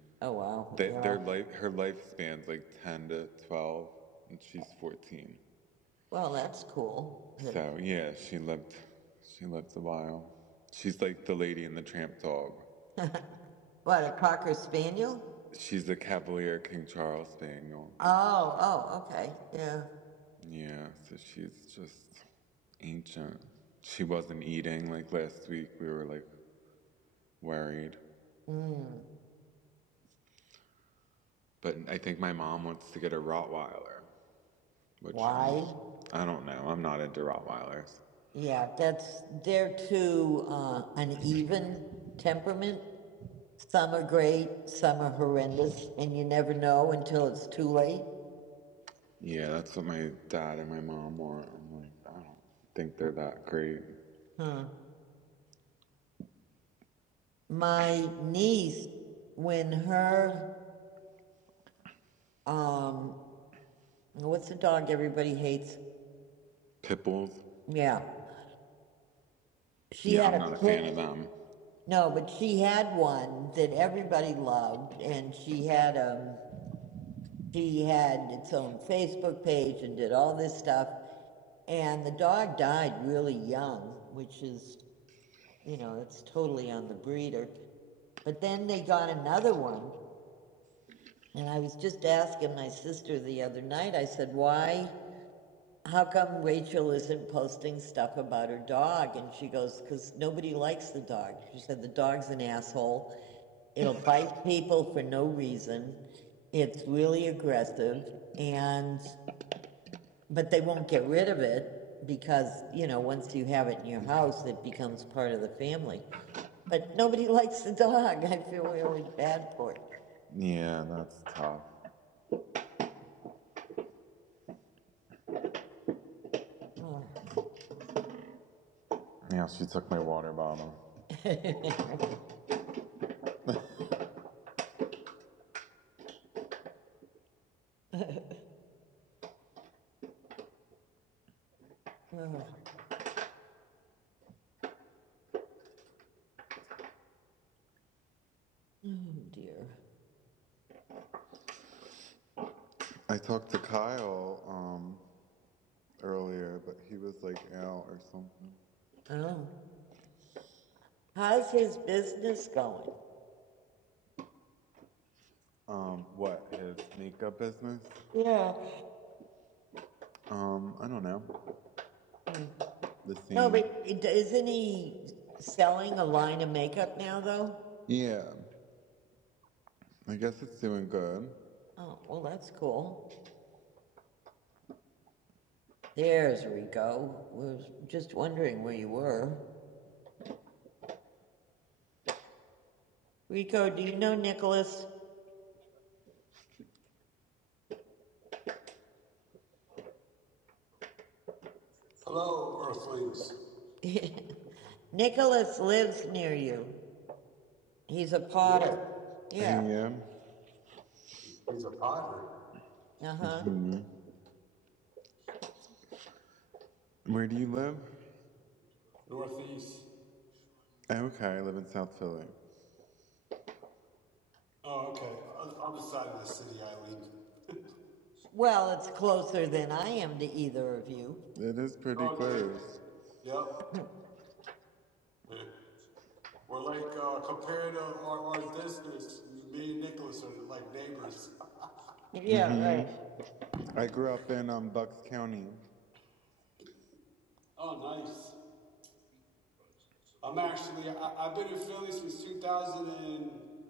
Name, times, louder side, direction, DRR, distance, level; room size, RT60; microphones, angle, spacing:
voice 1, 0.2-1.2 6.1-7.6 13.0-13.1 13.9-15.2 18.0-19.9 28.5-29.0 35.1-35.8 38.3-41.8 42.2-42.8 43.7-48.0 53.0-53.1 54.4-54.7 57.5-58.9 59.4-60.5 62.5-63.1 64.1-65.8 67.7-68.0 68.3-68.4 69.9-70.8 71.9-76.4 77.5-80.9 81.7-84.7 85.7-87.5 88.3-89.9 91.3-94.9 95.8-103.3 103.8-106.0 106.5-108.1 108.4-109.1 110.3-111.7 112.0-116.0 116.7-119.7 126.8-127.1 131.1-132.0 137.9-138.2 142.1-142.4 148.8-149.7 159.1-159.5 161.2-162.8 168.1-168.8 172.3-172.5 173.3-175.1 175.4-177.5 181.8-183.0 186.0-189.4 193.3-194.9 203.8-204.1 204.6-206.8 207.9-208.8 209.3-209.6 213.0-213.5 228.3-231.2 233.7-233.8 242.1-242.8, right 12 dB, 80° right, 11 dB, 1.2 m, -30 dB
voice 2, 0.8-3.9 4.3-5.4 7.4-8.9 9.2-10.3 10.7-12.6 15.5-17.9 20.4-22.3 22.8-23.5 23.8-26.2 27.4-27.9 31.6-34.1 35.0-35.7 36.1-38.0 38.4-38.5 41.2-41.3 42.1-42.2 43.3-43.4 45.5-45.6 49.2-52.4 52.7-53.9 61.8-62.0 66.8-67.4 70.1-71.3 75.5-75.7 76.5-77.6 85.1-85.7 88.2-88.3 90.9-91.5 103.8-104.3 108.3-108.5 109.3-110.0 114.0-114.1 116.1-116.8 118.6-119.1 119.9-120.0 120.3-121.9 122.3-123.9 124.5-124.6 125.1-128.4 128.9-130.8 131.5-135.2 135.5-135.7 136.0-136.8 139.2-139.7 140.0-140.5 141.6-142.0 142.3-143.4 144.2-144.3 144.6-144.8 145.3-145.5 146.4-146.9 150.7-155.0 156.0-158.6 160.3-160.6 164.2-164.3 164.7-164.9 165.7-168.1 169.2-169.3 169.7-171.9 172.3-173.6 175.3-175.6 177.9-178.5 180.1-181.3 182.0-182.1 184.7-184.8 185.8-185.9 190.2-190.4 190.8-191.0 192.1-192.3 196.3-196.7 197.7-197.8 198.2-198.8 199.7-200.0 200.8-200.9 201.3-201.6 207.1-207.2 209.4-210.1 210.7-211.6 213.2-214.1 215.3-216.7 217.0-218.0 220.9-222.3 223.3-223.7 231.4-232.8 234.4-234.6 236.0-236.4 241.0-241.2 242.1-242.9 243.2-245.6, right 9 dB, 45° right, 14 dB, 0.9 m, -38 dB
voice 3, 202.0-203.3 208.4-208.7 211.2-212.2 219.1-219.8 224.6-227.1 227.5-227.6 232.0-232.5 233.2-233.5 235.3-235.5 236.5-241.3 241.6-242.0 243.5-243.6 247.6-248.3 250.2-253.5, right 3 dB, 30° right, 3 dB, 4.0 m, -39 dB
28.0 x 26.0 x 6.2 m, 2.3 s
cardioid pair, 110°, 17 cm